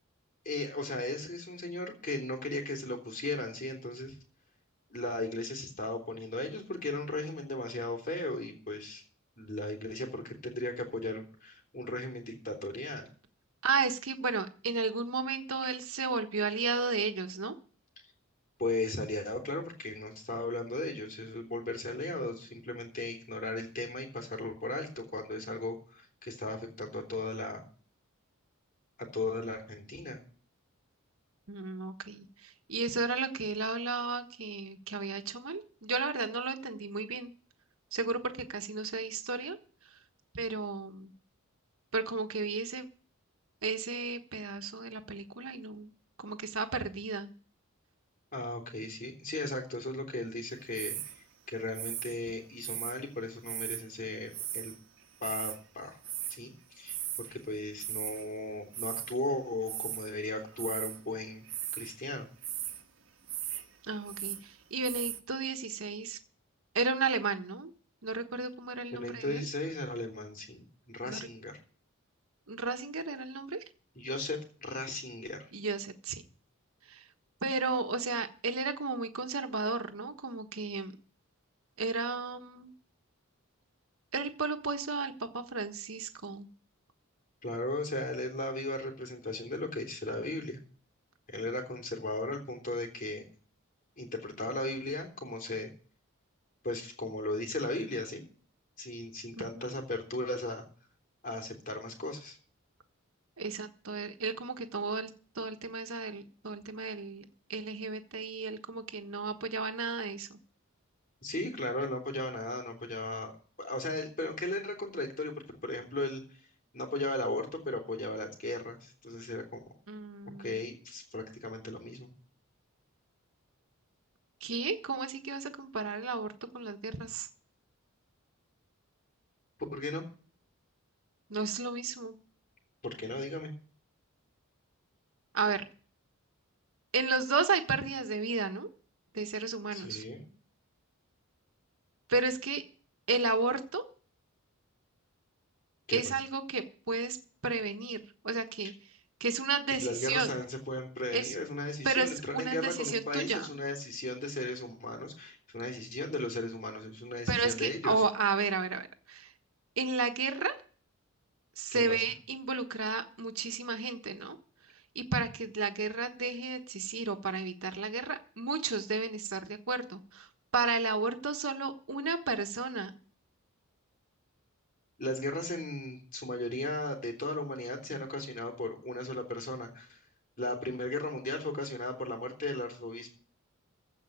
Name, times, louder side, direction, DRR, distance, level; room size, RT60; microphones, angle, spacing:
voice 1, 0.5-4.1 4.9-9.0 9.4-13.1 18.6-27.6 29.0-30.2 48.3-51.0 51.5-54.7 55.2-56.0 56.3-61.4 61.7-62.3 68.9-71.5 74.0-75.5 87.4-90.6 91.3-93.2 94.0-95.7 96.6-98.2 98.8-100.6 101.2-102.4 111.2-113.3 113.6-115.3 115.6-116.2 116.7-119.6 120.4-122.1 129.7-130.0 132.8-133.5 139.7-140.3 145.9-146.1 149.7-158.0 161.7-162.0 175.0-180.0 180.4-183.2, left 2 dB, 40° left, 2 dB, 3.6 m, -36 dB
voice 2, 13.6-17.5 31.5-37.3 37.9-39.6 40.3-41.1 41.9-42.9 43.6-45.9 46.2-47.3 63.8-66.2 66.7-67.7 68.0-69.4 71.0-71.3 72.5-73.6 75.5-76.2 76.9-77.1 77.4-81.0 81.8-82.7 84.1-86.5 99.4-99.6 103.4-110.4 119.9-120.6 124.4-127.3 131.3-132.2 135.3-135.6 136.9-138.7 139.1-140.0 142.1-142.6 143.1-143.8 145.9-147.2 147.4-148.7 149.2-150.3 151.1-151.4 151.8-153.5 157.3-159.3 159.8-160.5 161.6-164.4 164.9-172.9, right 4 dB, 80° right, 7 dB, 1.4 m, -33 dB
sound 1, 50.7-51.2 51.7-52.9 53.4-53.8 54.3-54.8 55.0-55.6 56.0-56.4 56.9-57.4 57.6-58.3 58.7-59.2 59.7-60.1 60.5-61.0 61.5-61.9 62.4-62.8 63.2-63.6 63.9-64.4 64.8-65.2, right 13 dB, 60° right, 1.5 m, -37 dB
15.5 x 5.3 x 9.3 m, 0.40 s
head